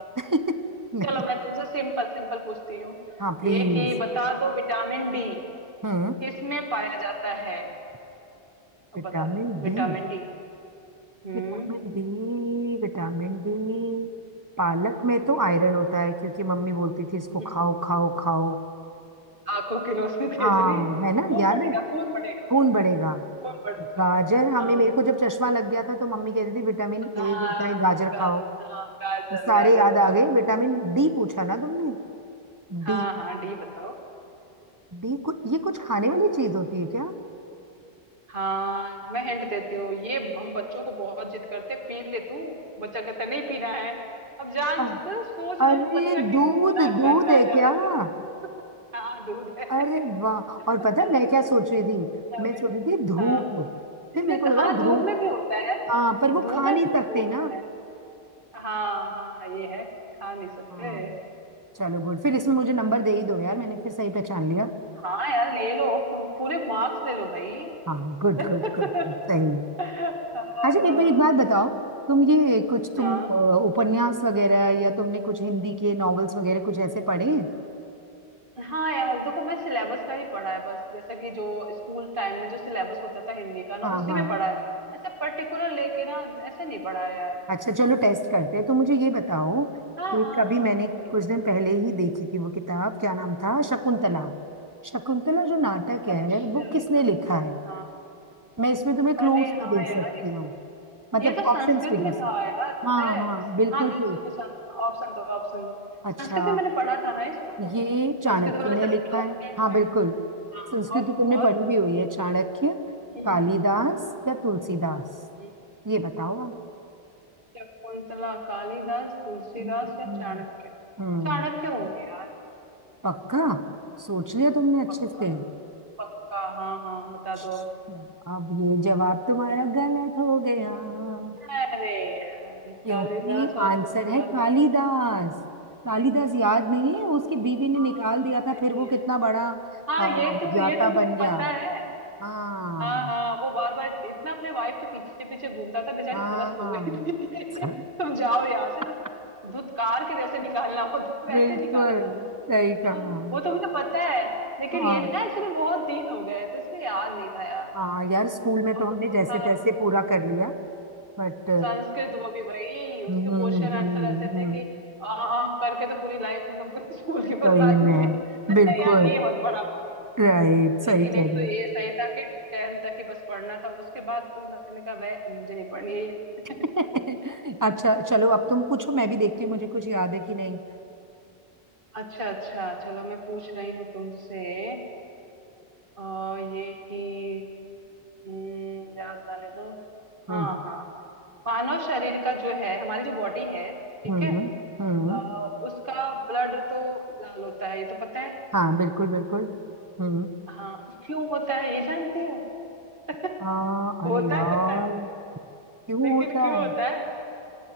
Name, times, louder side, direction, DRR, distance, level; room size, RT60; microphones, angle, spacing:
voice 1, 0.2-0.5 0.9-1.2 3.2-3.9 5.8-6.2 8.9-9.9 11.3-14.1 14.6-18.6 20.4-21.8 22.5-23.2 24.0-28.4 29.5-32.0 32.7-33.1 34.9-37.1 44.8-44.9 45.6-48.1 49.7-52.1 52.4-53.7 54.1-55.0 55.9-57.5 60.7-61.1 61.8-64.7 67.9-68.9 69.3-69.6 70.6-71.7 72.1-77.5 83.8-84.4 87.5-89.7 90.1-94.3 94.9-97.6 98.6-100.5 101.1-102.1 102.8-104.2 106.0-106.6 107.6-110.2 110.7-112.8 113.2-114.0 114.2-115.0 115.8-116.6 119.6-119.8 120.1-120.4 121.0-121.4 123.0-123.6 124.0-125.4 127.9-131.4 132.8-135.4 135.8-139.6 140.0-141.4 142.2-143.0 146.1-147.0 147.6-147.8 151.3-153.4 154.7-155.1 157.7-160.5 161.2-161.7 163.1-164.6 167.4-168.2 168.5-169.2 170.2-171.5 176.8-180.6 190.3-190.6 194.0-194.5 194.8-195.2 198.5-199.5 200.0-200.3 203.4-205.1 205.9-206.7, right 2 dB, 20° right, 9 dB, 1.0 m, -24 dB
voice 2, 1.0-3.0 3.4-5.4 6.2-7.7 8.9-10.3 11.2-11.7 19.5-20.9 21.3-22.4 22.7-22.8 23.4-24.0 24.6-24.9 27.2-27.8 28.1-28.3 28.6-30.2 32.8-33.9 38.3-44.0 44.4-47.7 48.9-49.7 51.0-51.1 52.3-52.7 53.2-53.4 54.2-55.8 56.4-57.6 58.5-59.9 60.2-61.1 65.0-67.7 68.4-69.1 69.8-71.2 73.0-73.3 78.6-84.6 84.9-87.4 90.0-90.6 90.9-91.2 96.1-96.2 96.5-96.8 97.6-97.8 99.2-100.2 101.2-103.3 103.7-105.8 106.2-107.7 108.3-109.8 110.5-111.0 111.3-111.5 113.2-113.4 115.4-115.5 117.5-120.5 121.2-122.3 125.3-125.4 126.0-127.7 131.4-133.7 134.1-134.4 137.7-138.9 139.9-141.8 142.8-147.7 148.0-148.9 149.4-152.1 152.8-157.7 158.7-159.5 161.6-164.6 165.0-168.1 168.5-169.8 170.8-176.2 176.5-176.7 181.9-184.8 186.0-187.4 188.3-189.8 190.3-190.9 191.4-193.8 194.2-194.4 195.1-198.4 200.5-202.4 203.1-203.4 204.0-204.8 205.9-207.1, right 1 dB, 55° right, 3 dB, 2.5 m, -30 dB
25.0 x 17.0 x 9.1 m, 2.8 s
omnidirectional pair, 1.1 m